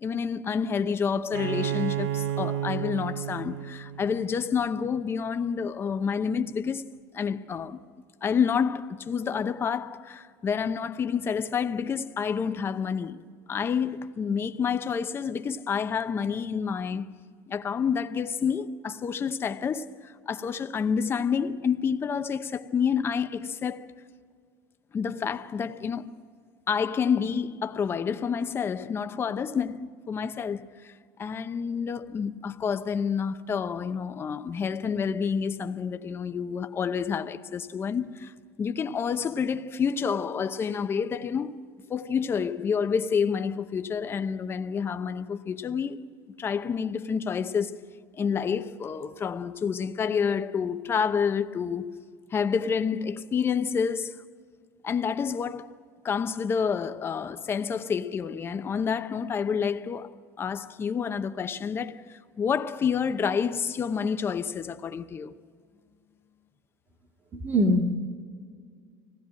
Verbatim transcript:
Even in unhealthy jobs or relationships, uh, I will not stand. I will just not go beyond uh, my limits, because I mean, uh, I'll not choose the other path where I'm not feeling satisfied because I don't have money. I make my choices because I have money in my account that gives me a social status, a social understanding, and people also accept me, and I accept the fact that, you know, I can be a provider for myself, not for others, but for myself. And uh, mm, of course, then after, you know, um, health and well-being is something that, you know, you always have access to, and you can also predict future also in a way that, you know, for future we always save money for future, and when we have money for future, we try to make different choices in life, uh, from choosing career to travel to have different experiences, and that is what comes with a uh, sense of safety only. And on that note, I would like to ask you another question: that what fear drives your money choices according to you? Hmm.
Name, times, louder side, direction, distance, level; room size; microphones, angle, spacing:
voice 1, 0.0-6.9 7.1-7.8 8.2-13.2 13.5-17.1 17.5-24.0 24.9-26.1 26.7-30.9 31.2-38.3 38.6-41.6 41.9-46.0 46.4-47.8 48.1-52.0 52.3-54.2 54.8-55.7 56.0-60.1 60.4-65.3, left 6 dB, 25° left, 0.8 m, -29 dB
Bowed string instrument, 1.3-4.9, right 12 dB, 80° right, 0.8 m, -32 dB
voice 2, 67.3-67.8, equal, 35° right, 2.0 m, -22 dB
25.5 x 18.0 x 7.6 m
cardioid pair, 140°, 10 cm